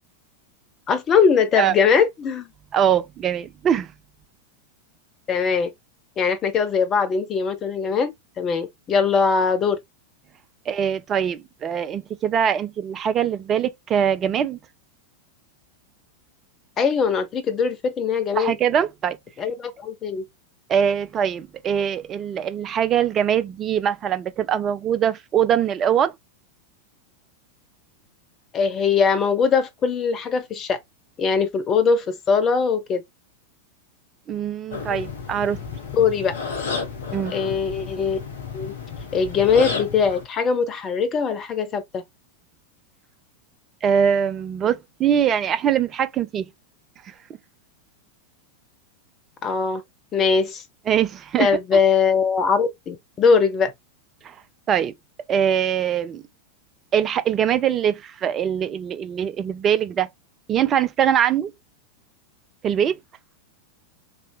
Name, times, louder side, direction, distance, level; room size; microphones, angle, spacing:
voice 1, 0.9-2.5 5.3-5.7 6.2-8.1 8.4-9.8 16.8-18.6 19.4-20.2 28.5-30.8 31.2-33.0 35.9-36.3 37.3-38.2 38.5-38.7 39.1-42.0 49.4-49.8 50.1-50.6 51.4-53.7, left 5 dB, 25° left, 0.7 m, -21 dB
voice 2, 2.7-3.9 10.7-14.6 18.3-19.2 20.7-26.1 34.3-35.6 37.1-37.4 43.8-46.5 47.0-47.1 50.9-51.5 54.2-54.3 54.7-54.9 55.3-56.2 56.9-60.1 60.5-61.5 62.6-63.0, right 8 dB, 25° right, 0.3 m, -22 dB
sound 1, 34.7-40.3, left 5 dB, 65° left, 0.8 m, -32 dB
3.2 x 2.7 x 2.2 m
figure-of-eight pair, 90°, 0 cm